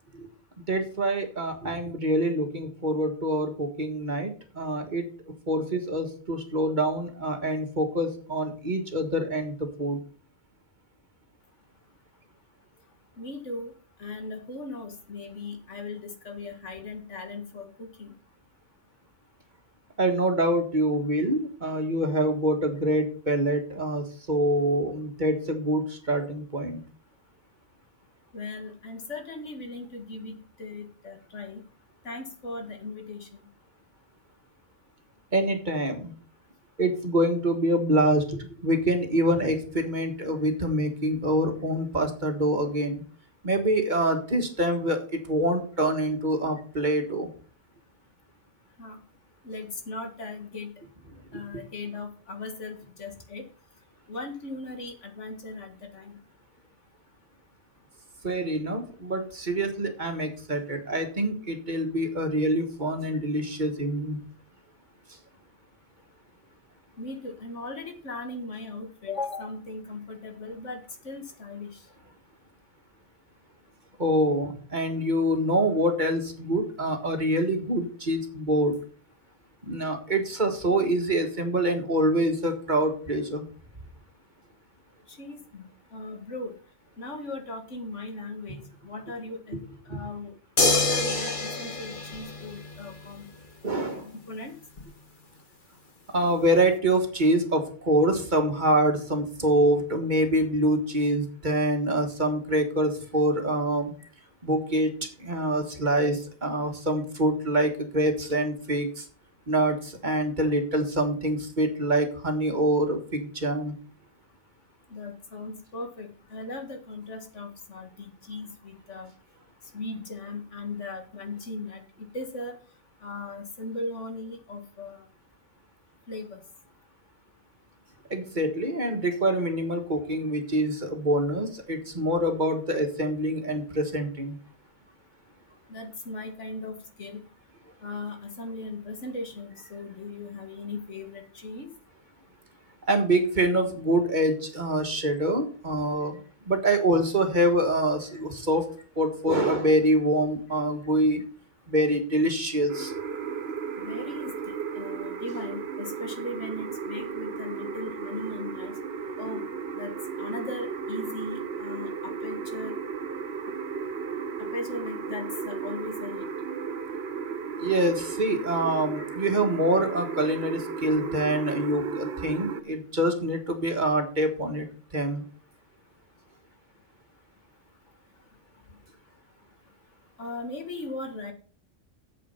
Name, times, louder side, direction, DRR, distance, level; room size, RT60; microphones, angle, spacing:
voice 1, 0.7-5.1 5.5-10.0 20.0-26.8 35.3-36.1 36.8-43.0 43.4-47.3 51.3-51.4 58.2-64.2 74.0-78.8 79.6-83.4 89.9-90.0 93.6-94.1 96.1-103.9 104.4-104.9 105.2-109.1 109.5-113.7 128.1-134.4 142.9-148.7 149.0-151.2 151.7-152.9 167.6-174.7 174.9-175.2, right 1 dB, 40° right, 5 dB, 1.7 m, -25 dB
voice 2, 13.2-13.7 14.0-18.1 28.3-31.6 32.0-33.5 48.8-49.0 49.4-50.7 51.3-53.5 54.1-56.2 67.0-71.8 85.1-86.5 87.0-90.3 90.6-93.3 94.3-94.6 104.0-104.1 114.9-119.1 119.7-122.6 123.0-125.1 126.1-126.4 135.7-137.2 137.8-141.7 148.1-148.2 153.8-158.8 159.2-159.5 159.7-162.7 164.4-166.3 168.9-169.2 178.7-178.8 180.2-181.3, left 2 dB, 75° left, 5 dB, 2.2 m, -38 dB
sound 1, 90.6-93.0 94.8-94.9, left 3 dB, 45° left, 1.6 m, -26 dB
sound 2, 152.7-172.6, right 6 dB, 60° right, 1.1 m, -34 dB
8.6 x 7.7 x 5.5 m, 0.40 s
omnidirectional pair, 1.3 m